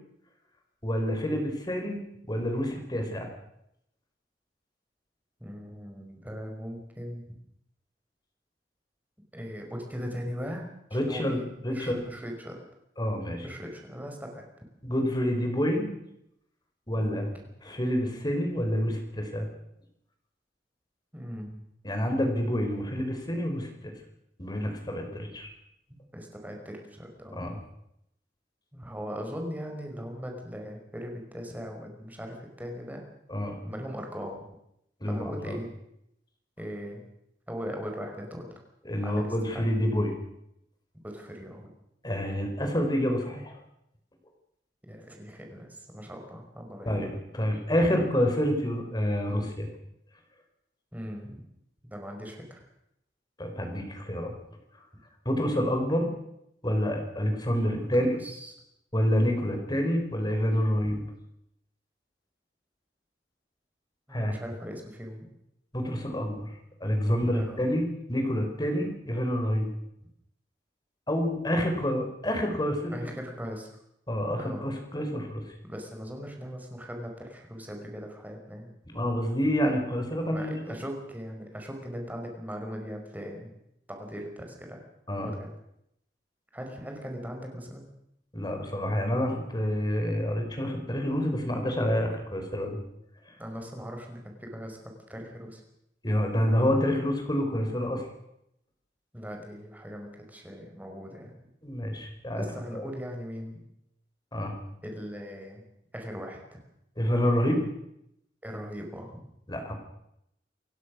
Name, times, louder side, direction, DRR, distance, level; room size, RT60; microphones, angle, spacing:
voice 1, 0.8-2.0 2.3-3.3 10.9-12.0 13.0-13.5 14.8-15.9 16.9-17.3 17.6-19.5 21.8-23.9 24.4-25.5 27.4-27.6 33.3-33.6 35.0-35.3 38.9-40.2 42.0-43.5 46.9-49.7 53.4-54.3 55.3-56.1 56.6-58.2 58.9-61.0 64.1-64.4 65.7-66.5 66.8-69.7 71.1-73.0 74.1-75.4 78.9-80.8 85.1-85.3 88.3-92.8 96.0-98.0 101.6-102.4 102.8-102.9 104.3-104.5 107.0-107.7 109.5-109.7, equal, 25° left, 4 dB, 5.2 m, -28 dB
voice 2, 5.4-7.4 9.3-10.6 10.9-12.6 13.4-14.5 16.9-17.3 21.1-21.6 25.9-27.5 28.7-33.0 33.6-34.5 35.1-35.7 36.6-37.1 37.5-38.5 39.0-39.7 41.0-41.7 44.9-47.0 50.9-51.5 51.8-52.6 57.6-58.5 64.1-65.3 67.3-67.8 72.8-73.8 74.4-74.6 75.6-78.7 80.3-83.5 83.9-84.8 85.2-85.5 86.5-87.9 93.4-94.8 95.1-95.6 99.1-101.4 102.3-103.6 104.8-105.6 105.9-106.6 108.4-109.2, equal, 10° right, 2 dB, 5.3 m, -39 dB
29.0 x 16.5 x 6.5 m, 0.78 s
head